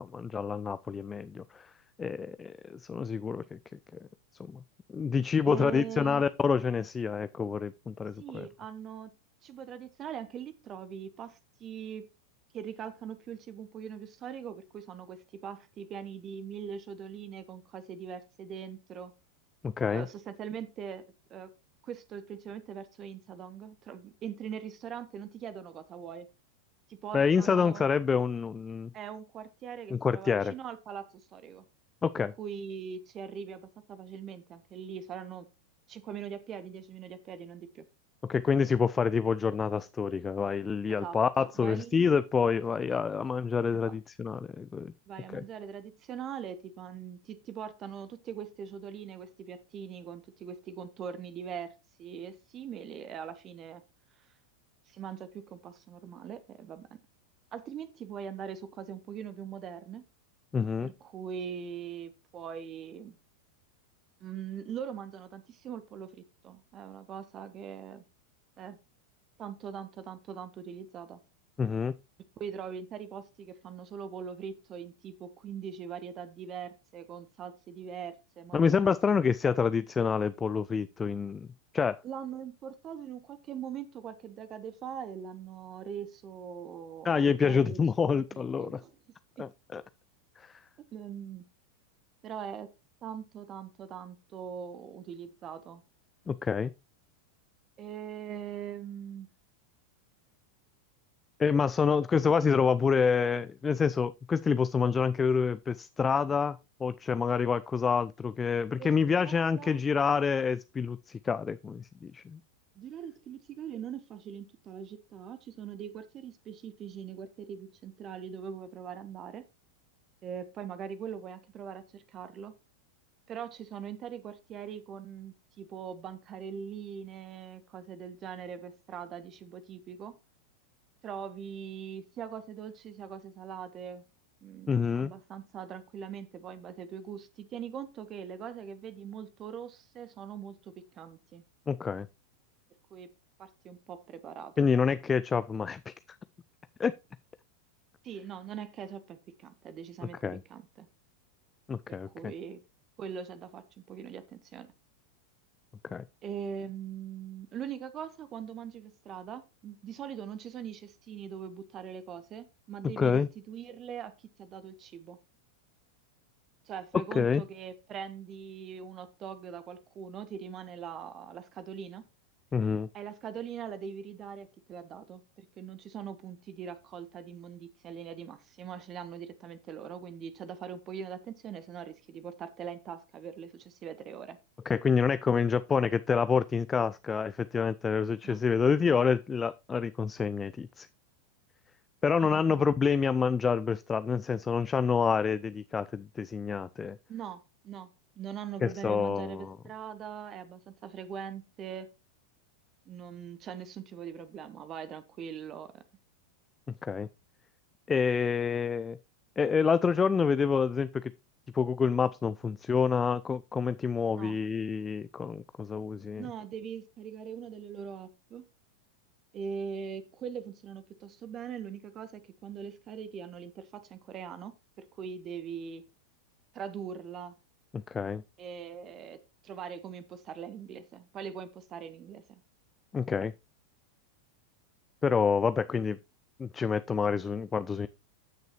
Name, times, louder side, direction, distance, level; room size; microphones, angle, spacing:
voice 1, 0.0-1.7 2.0-3.6 4.5-4.6 4.9-8.5 19.6-20.0 27.1-28.9 29.9-30.5 32.0-32.3 38.3-44.9 45.3-45.4 60.5-60.9 71.6-71.9 78.5-81.5 81.7-82.0 87.0-88.8 89.4-89.8 90.4-90.5 96.3-96.7 101.4-112.4 134.7-135.1 141.7-142.1 144.6-145.9 146.8-146.9 150.2-150.4 151.7-152.3 155.9-156.0 163.0-163.3 167.2-167.4 172.5-172.9 184.7-190.9 192.0-197.0 198.6-199.5 206.8-207.1 207.9-209.0 209.4-210.9 211.5-216.3 227.7-228.2 232.9-233.3 235.0-236.0 236.4-237.9, left 6 dB, 20° left, 0.4 m, -28 dB
voice 2, 5.4-6.2 8.2-9.1 9.4-12.1 12.5-19.1 19.9-21.0 21.3-21.5 21.8-26.3 26.9-27.9 28.9-31.6 32.4-35.5 35.9-37.8 40.9-42.1 42.7-42.8 43.8-44.0 45.1-51.7 52.0-53.8 54.9-57.0 57.5-60.0 60.8-63.2 64.2-68.0 68.6-68.8 69.4-71.2 72.4-79.0 82.0-87.8 88.1-88.9 89.4-89.5 90.9-91.4 92.2-92.7 93.0-95.8 97.8-99.3 108.8-108.9 109.3-109.8 112.8-119.5 120.2-122.5 123.3-130.2 131.0-134.0 134.4-141.4 142.9-143.1 143.4-144.7 148.0-150.2 150.5-150.9 151.9-152.6 153.0-154.7 156.2-165.2 166.7-172.0 172.9-184.4 188.2-188.4 192.2-192.6 197.1-197.9 198.2-201.9 202.8-205.8 214.1-214.4 216.2-218.4 219.3-225.8 226.5-227.4 228.4-232.4, right 8 dB, 30° right, 1.1 m, -42 dB
14.5 x 6.6 x 3.0 m
figure-of-eight pair, 90°, 0 cm